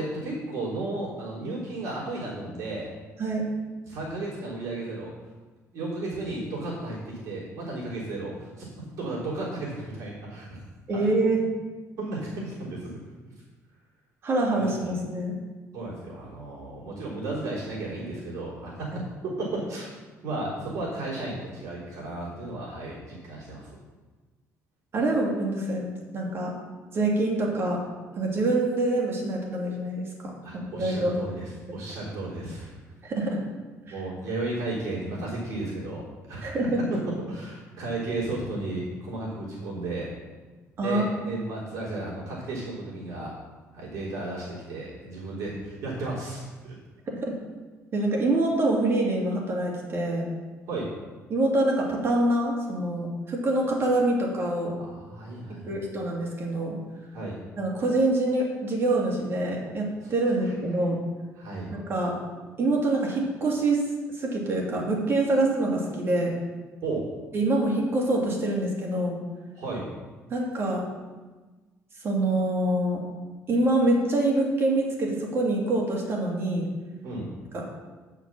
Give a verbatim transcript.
結構のあの入金が後になるんで、はい、さんかげつかん売上ゼロ、よんかげつめにドカッと入ってきて、またにかげつゼロ、とかドカッと入ってくるみたいな。えー、そんな感じなんです。ハラハラしますね。そうなんですよ。あのもちろん無駄遣いしなきゃいいんですけど、まあそこは会社員と違いかなっていうのは、はい、実感してます。あれもめんどくさい。なんか税金とか、なんか自分で全部しないとダメじゃないですか。おっしゃる通りです。おっしゃる通りです。もう弥生会計に任せっきりですけど、会計ソフトに細かく打ち込んで、で年末あじゃあ確定申告の時が、はい、データ出してきて自分でやってます。でなんか妹もフリーで今働いてて、はい、妹はなんかパターンなその服の型紙とかを行く人なんですけど、はい、なんか個人事業主でやってるんですけど、はい、なんか妹なんか引っ越し好きというか物件探すのが好きで、で今も引っ越そうとしてるんですけど、はい、なんかその今めっちゃいい物件見つけてそこに行こうとしたのに、うん、なんか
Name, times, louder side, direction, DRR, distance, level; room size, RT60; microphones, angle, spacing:
voice 1, 0.0-2.9 3.9-5.1 5.7-7.0 7.2-8.6 9.0-10.6 11.0-11.1 12.0-13.0 14.8-14.9 15.7-19.9 20.2-23.8 30.4-32.7 33.9-36.6 36.9-40.1 40.8-43.3 43.7-46.7 50.7-50.9 54.8-55.7 57.1-57.3 60.4-60.5 61.4-61.7 66.8-67.1 69.5-69.9 77.0-77.3, right 2 dB, 65° right, -6 dB, 3.5 m, -34 dB
voice 2, 3.2-3.5 10.9-11.5 14.2-15.4 18.9-19.0 24.9-25.9 26.1-26.5 26.9-27.8 28.2-31.2 31.7-31.8 33.0-33.4 33.9-34.0 36.4-36.8 40.8-41.3 47.3-47.4 47.9-50.3 51.3-54.8 55.6-56.8 57.6-61.0 61.7-62.2 62.6-63.8 64.2-66.3 67.3-69.2 70.3-70.8 72.0-73.0 73.5-76.7 77.5-77.6, right 2 dB, 45° right, -1 dB, 2.3 m, -25 dB
9.1 x 6.0 x 5.9 m, 1.3 s
cardioid pair, 110°, 6 cm